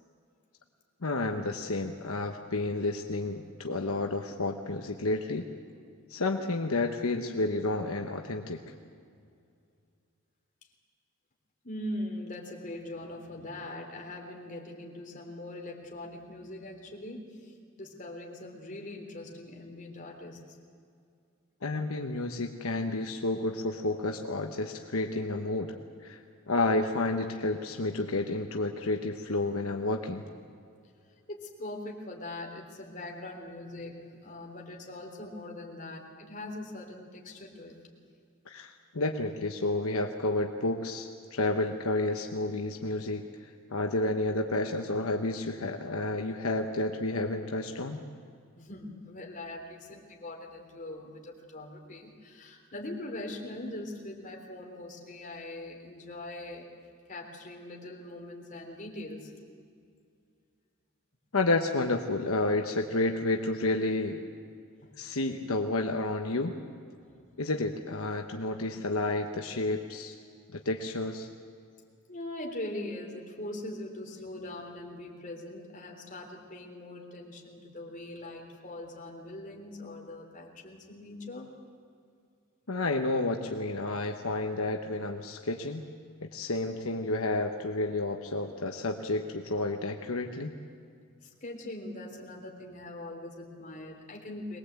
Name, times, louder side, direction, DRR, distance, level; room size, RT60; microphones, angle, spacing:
voice 1, 1.0-5.5 6.1-8.6 21.6-25.7 26.0-30.2 38.5-48.0 61.3-64.2 65.0-66.5 67.4-70.1 70.5-71.3 82.7-85.8 86.2-90.5, left 2 dB, 75° left, 4 dB, 1.1 m, -30 dB
voice 2, 11.6-20.4 31.3-37.8 48.5-56.7 57.1-59.3 64.8-64.9 67.0-67.1 71.6-71.7 72.1-81.5 91.2-94.6, left 1 dB, 35° left, 0 dB, 3.5 m, -41 dB
22.5 x 20.0 x 8.3 m, 2.3 s
head